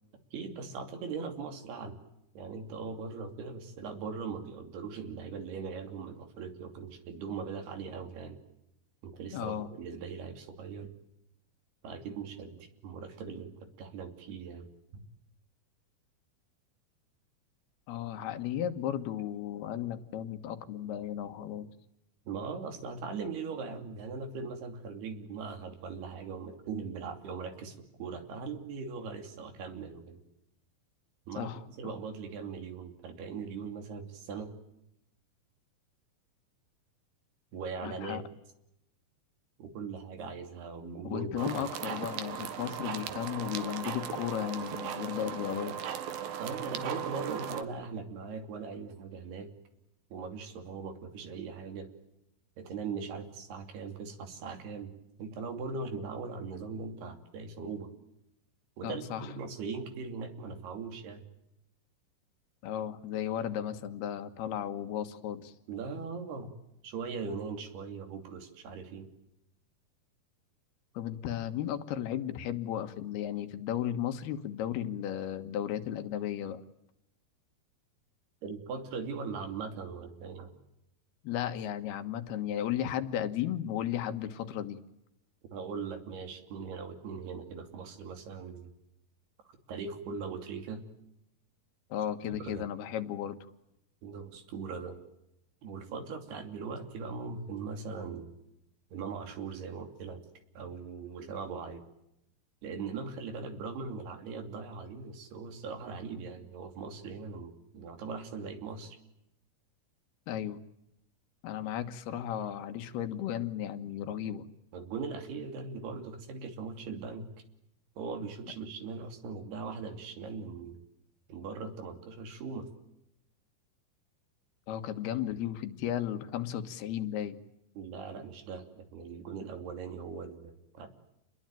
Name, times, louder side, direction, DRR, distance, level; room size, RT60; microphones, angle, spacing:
voice 1, 0.3-2.0 2.3-8.4 9.0-10.9 11.8-14.7 22.3-30.2 31.3-31.5 31.8-34.5 37.5-38.2 39.6-41.7 46.4-49.5 50.1-51.9 52.6-54.9 55.2-57.9 58.8-61.2 65.7-66.5 66.8-69.1 78.4-80.5 85.5-88.7 89.7-90.8 92.4-92.6 94.0-95.0 95.6-98.3 98.9-100.2 100.5-101.8 102.6-109.0 114.7-117.3 118.0-120.8 121.3-122.7 127.8-130.9, right 5 dB, 85° right, 6 dB, 4.9 m, -40 dB
voice 2, 9.3-9.7 17.9-21.7 31.4-32.0 37.8-38.2 41.0-45.8 58.8-59.3 62.6-65.5 71.0-76.6 81.2-84.8 91.9-93.4 110.3-110.6 111.4-114.5 124.7-127.4, left 10 dB, 80° left, 8 dB, 3.4 m, -35 dB
sound 1, 41.4-47.6, right 8 dB, 70° right, 3.2 m, -37 dB
29.0 x 21.5 x 9.2 m, 0.84 s
omnidirectional pair, 4.5 m